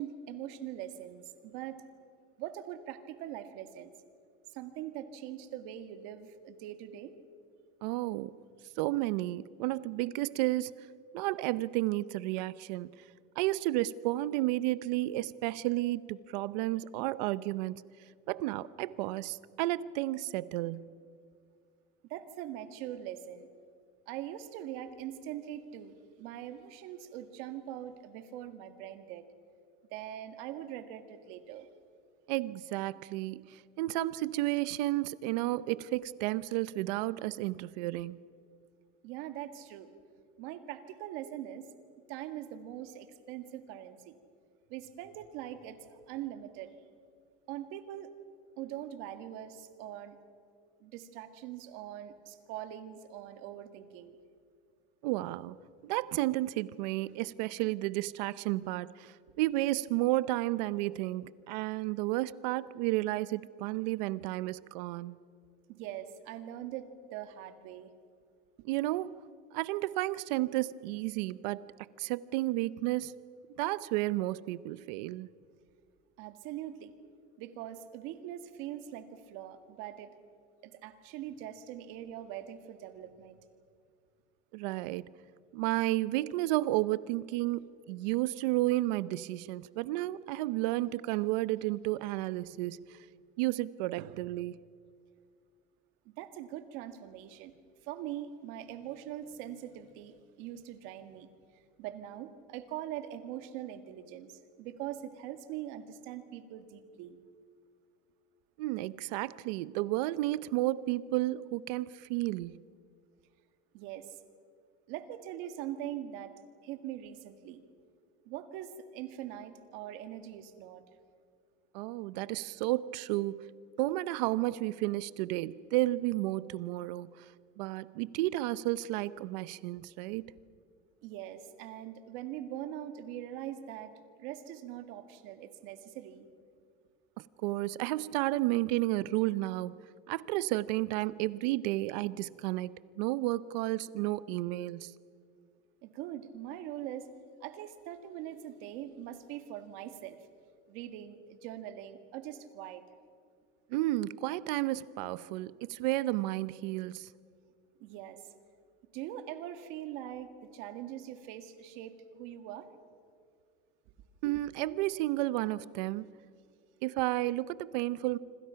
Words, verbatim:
Emotional lessons, but what about practical life lessons? Something that changed the way you live day to day? Oh, so many. One of the biggest is not everything needs a reaction. I used to respond immediately, especially to problems or arguments, but now I pause. I let things settle. That's a mature lesson. I used to react instantly too. My emotions would jump out before my brain did. Then I would regret it later. Exactly. In some situations, you know, it fixed themselves without us interfering. Yeah, that's true. My practical lesson is time is the most expensive currency. We spend it like it's unlimited on people who don't value us, on distractions, on scrollings, on overthinking. Wow, that sentence hit me, especially the distraction part. We waste more time than we think, and the worst part, we realize it only when time is gone. Yes, I learned it the hard way. You know, identifying strength is easy, but accepting weakness, that's where most people fail. Absolutely. Because weakness feels like a flaw, but it, it's actually just an area waiting for development. Right. My weakness of overthinking used to ruin my decisions, but now I have learned to convert it into analysis, use it productively. That's a good transformation. For me, my emotional sensitivity used to drain me, but now I call it emotional intelligence because it helps me understand people deeply. Hmm, exactly. The world needs more people who can feel. Yes, let me tell you something that hit me recently. Work is infinite, or energy is not. Oh, that is so true. No matter how much we finish today, there will be more tomorrow. But we treat ourselves like machines, right? Yes, and when we burn out, we realize that rest is not optional, it's necessary. Of course, I have started maintaining a rule now. After a certain time every day, I disconnect. No work calls, no emails. Good. My rule is at least thirty minutes a day must be for myself reading, journaling, or just quiet. Mm, quiet time is powerful. It's where the mind heals. Yes. Do you ever feel like the challenges you faced shaped who you are? Mm, every single one of them. If I look at the painful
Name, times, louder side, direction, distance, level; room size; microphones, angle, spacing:
voice 1, 0.0-1.8 2.4-3.9 4.5-7.1 22.1-23.5 24.1-29.3 29.9-31.7 39.0-39.9 40.4-41.7 42.1-44.1 44.7-46.7 47.5-48.1 48.6-50.2 50.8-54.2 65.7-67.9 76.2-76.9 77.4-80.2 80.6-83.4 92.4-92.6 96.2-97.5 97.8-101.3 101.8-107.2 113.7-114.2 114.9-116.3 116.6-117.6 118.3-120.8 131.0-133.9 134.2-136.3 145.8-147.1 147.4-150.2 150.7-152.8 157.8-158.2 158.9-162.7 164.2-164.4, right 11 dB, 70° right, 2.0 m, -42 dB
voice 2, 7.8-8.3 8.8-10.8 11.1-12.9 13.4-17.8 18.3-20.9 32.3-38.2 55.0-55.6 55.8-65.2 68.6-69.2 69.5-71.7 72.0-73.2 73.6-75.3 84.5-85.1 85.5-87.6 87.9-93.0 93.4-94.7 108.6-112.6 121.7-123.4 123.8-127.3 127.6-130.2 137.4-139.7 140.1-144.9 153.7-157.1 164.2-166.1 166.8-168.2, right 17 dB, 90° right, 0.8 m, -32 dB
26.5 x 26.0 x 5.8 m
cardioid pair, 150°, 21 cm